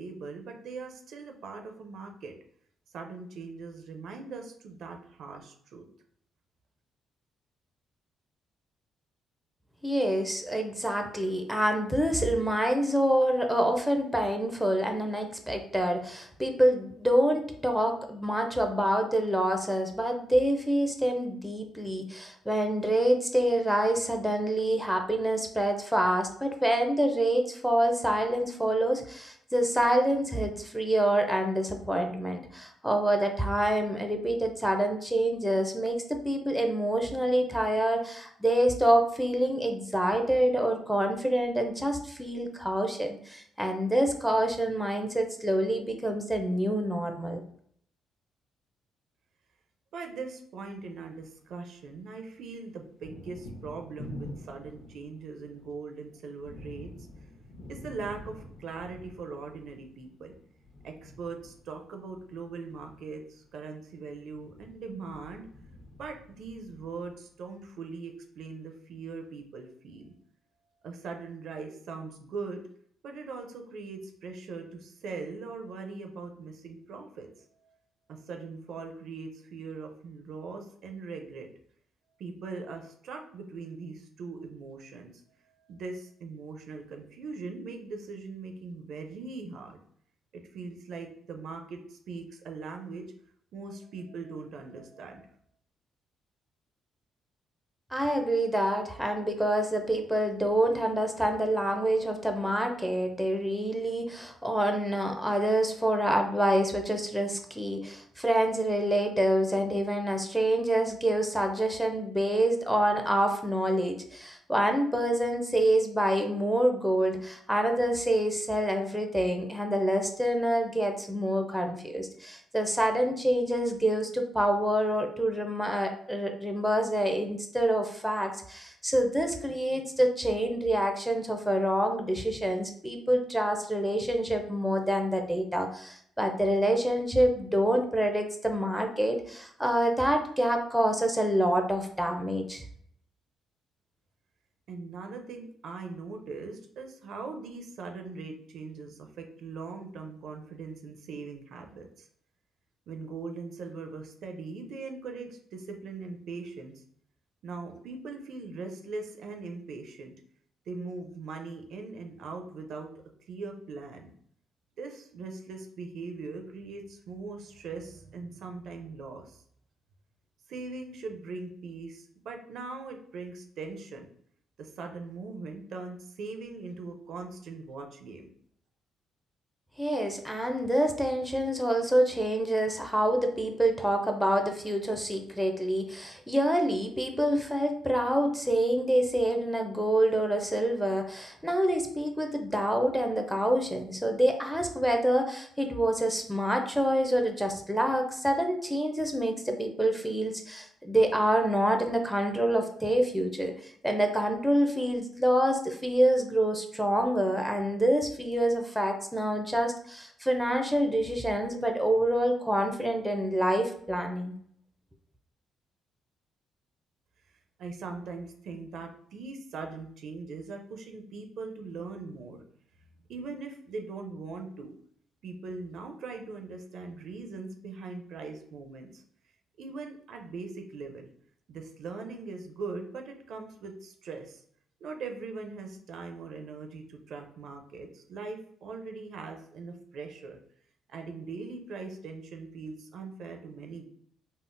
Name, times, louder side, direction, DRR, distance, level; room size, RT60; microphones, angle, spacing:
voice 1, 0.0-2.3 2.9-5.9 49.9-56.9 57.7-60.3 60.8-65.5 66.0-70.1 70.8-72.6 73.0-77.3 78.1-81.5 82.2-85.2 85.7-89.8 90.3-93.1 93.5-95.3 144.7-152.1 152.9-156.8 157.4-160.1 160.7-162.9 163.3-164.1 164.8-169.4 170.5-174.1 174.6-178.3 217.6-222.4 223.1-224.7 225.2-229.0 229.6-231.1 231.5-234.4 234.8-240.4 240.9-243.9, right 4 dB, 70° right, 4 dB, 0.5 m, -41 dB
voice 2, 9.8-47.4 97.9-142.6 179.8-214.3, right 1 dB, ahead, 4 dB, 0.4 m, -27 dB
Thunder, 50.8-52.0 52.2-67.5, left 1 dB, 50° left, 0.8 m, -48 dB
3.5 x 2.0 x 2.5 m, 0.63 s
cardioid pair, 90°, 0 cm